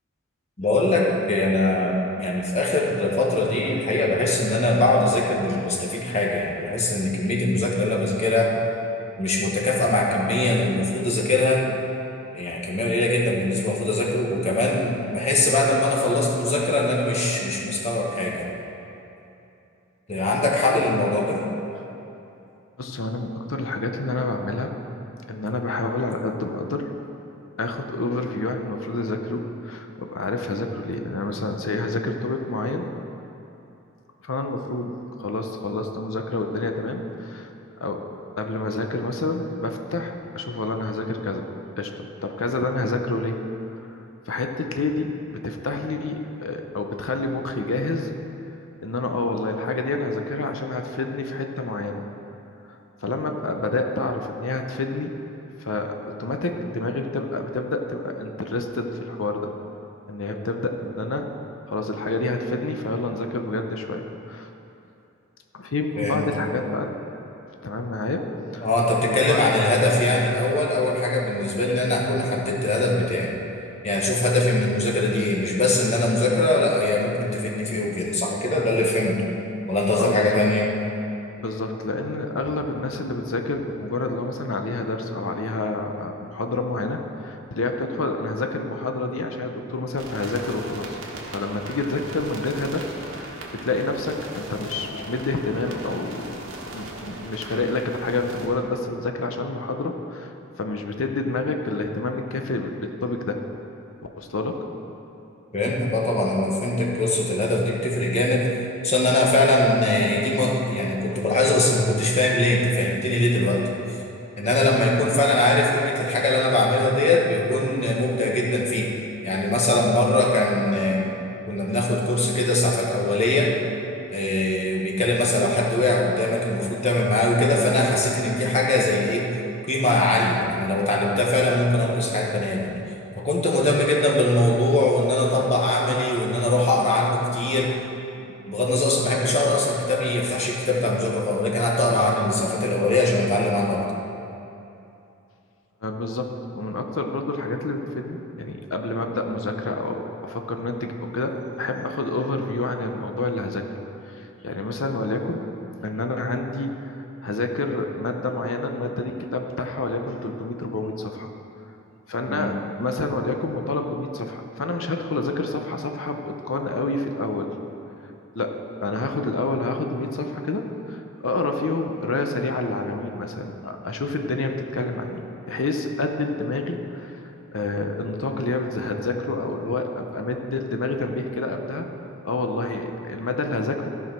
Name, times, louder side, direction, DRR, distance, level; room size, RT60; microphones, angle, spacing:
voice 1, 0.6-8.5 9.2-11.6 12.3-18.5 20.1-21.4 66.0-66.3 68.6-73.3 73.8-79.2 79.7-80.7 105.5-108.5 108.8-113.6 114.4-118.9 119.2-121.1 121.5-123.5 124.1-129.3 129.7-132.7 133.2-137.7 138.5-143.8 162.3-162.5, left 2 dB, 35° left, -2 dB, 1.3 m, -22 dB
voice 2, 22.8-24.8 25.3-26.9 27.6-33.0 34.2-37.5 37.8-38.1 38.4-41.5 41.8-43.4 43.8-43.9 44.3-48.1 48.8-52.0 52.7-55.2 55.6-59.5 60.1-61.4 61.7-64.5 65.5-66.9 67.6-68.7 69.1-69.4 80.0-80.4 81.4-90.9 91.3-100.3 100.6-103.4 104.2-104.7 135.4-135.5 145.8-153.6 154.1-155.5 155.8-161.3 162.1-167.5 168.0-181.9 182.2-183.9, left 2 dB, 75° left, 5 dB, 0.7 m, -28 dB
sound 1, 90.0-98.5, right 1 dB, 70° right, 1.4 m, -38 dB
14.0 x 4.8 x 6.0 m, 2.8 s
head